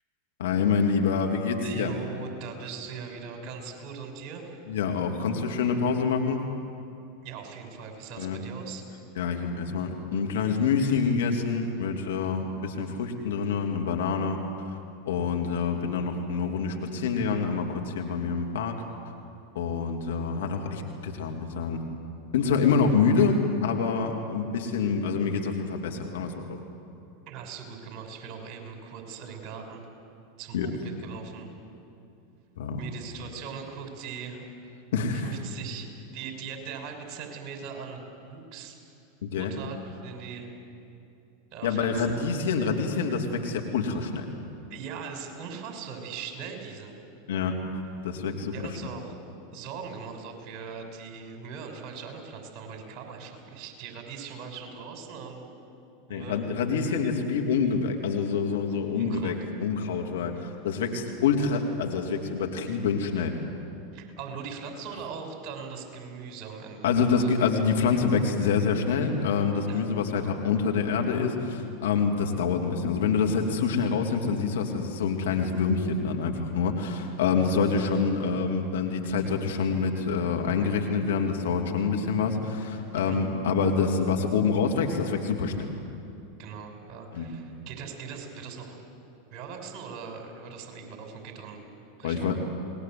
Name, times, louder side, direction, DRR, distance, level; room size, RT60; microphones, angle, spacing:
voice 1, 0.4-1.9 4.7-6.4 8.2-8.4 9.2-14.4 15.1-18.8 19.5-21.8 22.3-26.6 30.5-30.7 32.6-32.8 34.9-35.2 39.2-39.5 41.6-44.3 47.3-47.6 48.0-48.5 56.1-63.3 66.8-85.6 87.1-87.4 92.0-92.4, left 5 dB, 75° left, 3 dB, 2.9 m, -26 dB
voice 2, 1.6-4.6 7.2-8.8 27.3-29.8 30.4-31.5 32.8-34.4 35.1-38.8 39.4-40.5 41.5-42.0 44.7-46.9 48.5-49.2 49.5-55.4 56.1-56.5 58.9-59.3 63.9-67.4 69.7-69.9 83.0-83.2 86.4-88.8 89.3-91.6 92.0-92.4, right 6 dB, 45° right, 3 dB, 6.2 m, -40 dB
27.5 x 20.5 x 7.9 m, 2.6 s
hypercardioid pair, 95°, 0 cm